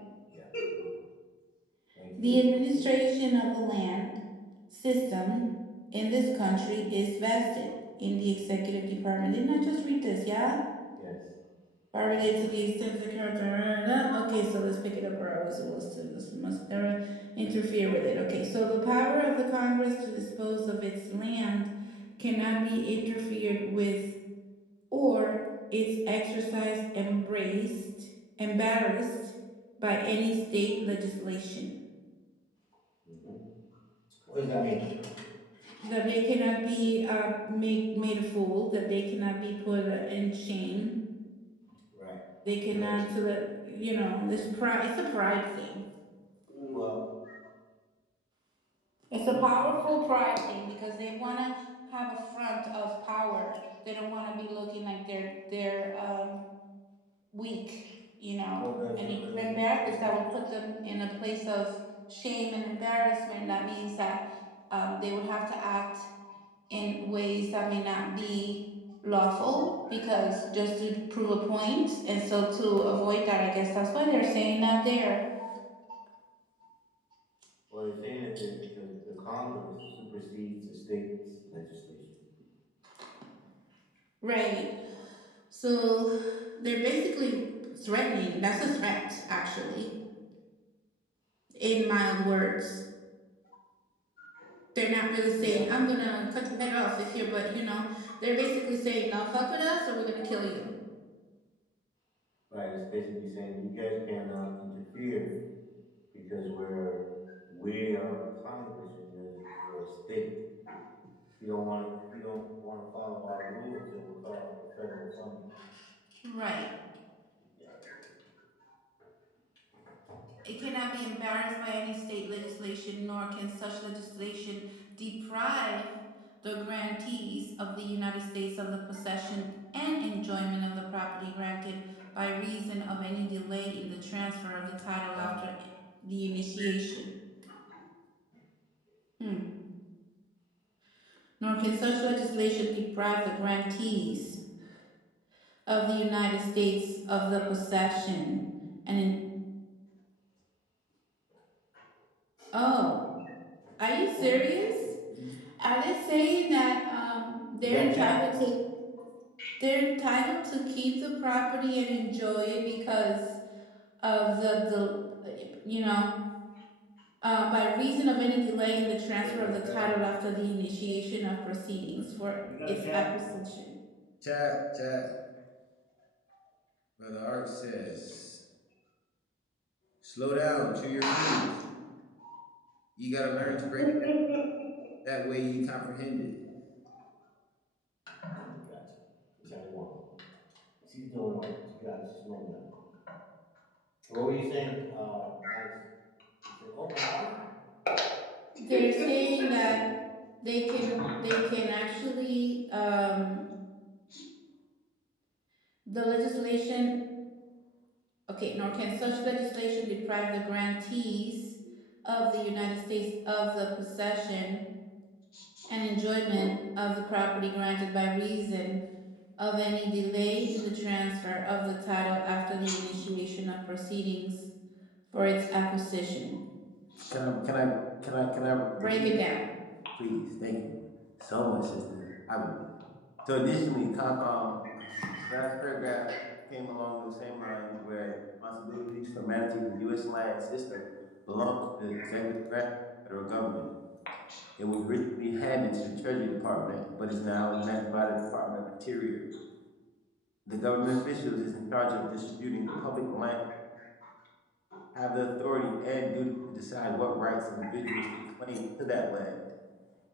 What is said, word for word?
The administration of the land system in this country is vested in the executive department. Didn't I just read this, yeah? Yes. Related to the extent of the character. Okay, so let's pick it up where I was supposed to. This must never interfere with it. Okay, so the power of the Congress to dispose of its land cannot be interfered with or its exercise embraced, embarrassed by any state legislation. What does that mean? That they cannot be uh, made, made a fool, that they cannot be put in shame. Right. They cannot, so that, you know, this pride, it's a pride thing. Well. It's a powerful pride thing because they want to have a front of power. They don't want to be looking like they're, they're um, weak, you know. Okay. And embarrassed, that will put them in a place of shame and embarrassment. That means that um, they would have to act in ways that may not be lawful because just to prove a point. And so to avoid that, I guess that's why they're saying that there. Well, they're saying that the, the, the Congress supersedes the state's legislation. Right. So they're basically threatening. That's a threat, actually. In mild words. They're not really saying, I'm going to cut your head off if you're, but, you know, they're basically saying, no, fuck with us or we're going to kill you. Right, it's basically saying you guys cannot interfere because we're, we are Congress and you're, you're a state. If you don't want to, if you don't want to follow our rules, then we'll call it federal funding. Right. It cannot be embarrassed by any state legislation, nor can such legislation deprive the grantees of the United States of the possession and enjoyment of the property granted by reason of any delay in the transfer of the title after the initiation. Hmm. Nor can such legislation deprive the grantees of the United States of the possession and in Oh, are you serious? Are they saying that um, they're entitled to they're entitled to keep the property and enjoy it because of the, the you know, uh, by reason of any delay in the transfer of the title after the initiation of proceedings for its acquisition? Chat, chat. Brother Art says, slow down, chew your food. You gotta learn to break it down. That way you comprehend it. Gotcha. Chapter one. She's doing what you got. She's slowing down. What were you saying, uh, Alex? You said, oh my God. They're saying that they can they can actually um, the legislation. Okay, nor can such legislation deprive the grantees of the United States of the possession and enjoyment of the property granted by reason of any delay in the transfer of the title after the initiation of proceedings for its acquisition. Can I, can I, can I, can I break it down? Please, thank you so much, sister. I would. So additionally, top, um, last paragraph came along the same lines where responsibilities for managing the U S land system belongs to the executive branch of the federal government. It was originally handed to the Treasury Department, but is now managed by the Department of Interior. The government officials is in charge of distributing public land, have the authority and duty to decide what rights individuals can claim to that land.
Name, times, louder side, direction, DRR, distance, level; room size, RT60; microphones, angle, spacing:
voice 1, 0.3-0.8 1.9-2.3 11.0-11.2 12.1-12.4 33.1-33.4 34.3-35.2 35.5-35.9 41.9-42.2 42.7-43.0 46.7-47.0 49.2-49.5 58.6-59.0 59.3-59.4 59.8-59.9 77.7-79.7 80.0-82.0 95.4-95.6 102.5-105.3 106.1-107.0 107.5-110.2 111.4-115.9 117.6-118.1 119.7-120.2 138.3-138.4 152.4-152.5 153.6-153.7 154.2-154.4 157.6-158.2 172.4-173.1 181.1-181.5 183.3-183.5 188.4-188.8 189.4-189.9 190.8-192.6 194.1-195.7 196.4-197.4, equal, 25° left, -8 dB, 1.3 m, -38 dB
voice 2, 2.2-4.1 4.8-5.5 5.9-7.7 8.0-10.6 11.9-24.1 24.9-25.4 25.7-28.1 28.4-29.2 29.8-31.7 35.8-41.0 42.5-45.8 49.1-51.6 51.9-53.6 53.9-56.4 57.3-58.6 59.0-61.8 62.1-64.4 64.7-66.1 66.7-68.6 69.0-75.2 75.9-76.0 82.8-82.9 84.2-85.2 85.5-87.4 87.8-89.9 91.5-92.8 94.8-100.7 116.2-116.7 120.4-125.9 126.4-129.5 129.7-131.8 132.2-135.5 136.0-137.1 139.2-139.4 141.4-144.4 144.6-144.8 145.7-148.4 148.9-149.2 152.5-153.0 153.8-154.8 155.2-158.5 159.6-163.2 164.0-166.1 167.2-172.4 172.7-173.0 173.3-173.6 198.6-199.8 200.4-203.4 205.9-207.0 208.4-211.4 212.0-214.6 215.7-218.8 219.4-224.4 225.1-226.4 228.8-229.4 234.9-235.4 236.1-236.2 242.0-242.1, right 2 dB, 25° right, -2 dB, 0.6 m, -30 dB
voice 3, 46.5-46.8 94.2-94.5 109.4-109.7 110.7-110.8 117.8-117.9 122.4-122.5 129.2-129.3 136.3-136.7 137.5-137.8 147.4-147.5 159.4-159.5 181.0-181.4 182.2-182.4 183.8-184.4 184.8-184.9 186.9-187.0 188.3-188.4 195.4-195.6 196.4-196.5 197.0-197.1 198.7-199.5 204.1-204.2 215.3-215.7 216.4-216.5 220.5-220.6 222.6-222.7 227.0-227.1 234.9-235.1 237.4-237.5 241.9-242.1 244.3-244.5 252.7-252.8 257.8-258.2, equal, 55° left, -3 dB, 1.0 m, -34 dB
voice 4, 169.2-169.8 172.0-172.1 174.2-175.1 177.0-178.4 180.0-181.5 183.0-183.8 185.0-186.3 227.1-227.7 228.0-229.1 230.0-230.7 231.2-232.6 233.3-235.0 235.3-236.1 236.5-238.1 238.4-240.9 241.3-242.6 243.1-243.7 244.6-249.2 250.5-253.4 254.9-259.4, left 1 dB, 75° left, 1 dB, 0.5 m, -33 dB
5.1 x 3.5 x 2.7 m, 1.3 s
head